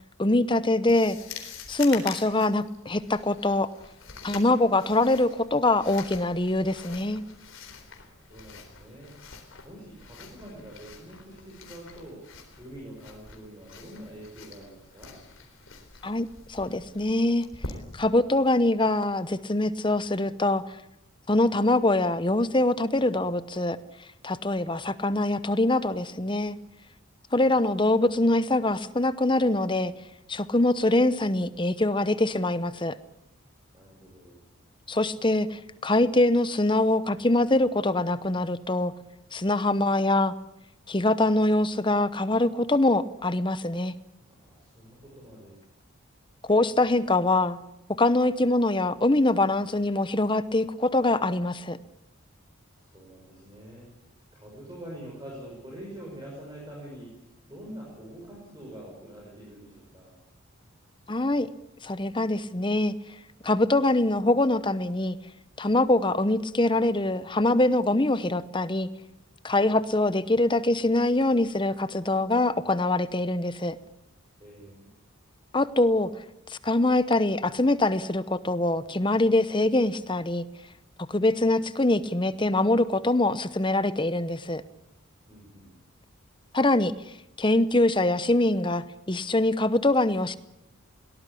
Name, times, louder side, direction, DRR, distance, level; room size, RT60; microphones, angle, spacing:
voice 1, 0.2-1.2 1.7-3.7 4.2-7.2 16.0-17.5 17.9-20.8 21.3-23.8 24.2-26.6 27.3-29.9 30.3-32.9 34.9-38.9 39.3-40.3 40.9-43.9 46.5-47.6 48.0-51.8 61.1-61.5 61.8-62.9 63.4-65.2 65.6-68.9 69.4-73.8 75.5-76.1 76.5-80.4 81.1-84.6 86.5-86.9 87.4-90.4, left 2 dB, 20° left, 14 dB, 0.8 m, -24 dB
sound 1, 0.9-19.3, left 5 dB, 60° left, 3.9 m, -45 dB
voice 2, 8.0-9.2 9.6-12.2 12.6-15.2 33.7-34.4 44.3-45.6 52.8-53.9 54.3-60.2 74.4-75.0 85.3-85.7, right 1 dB, 20° right, -3 dB, 6.3 m, -45 dB
22.0 x 19.0 x 8.5 m, 0.87 s
head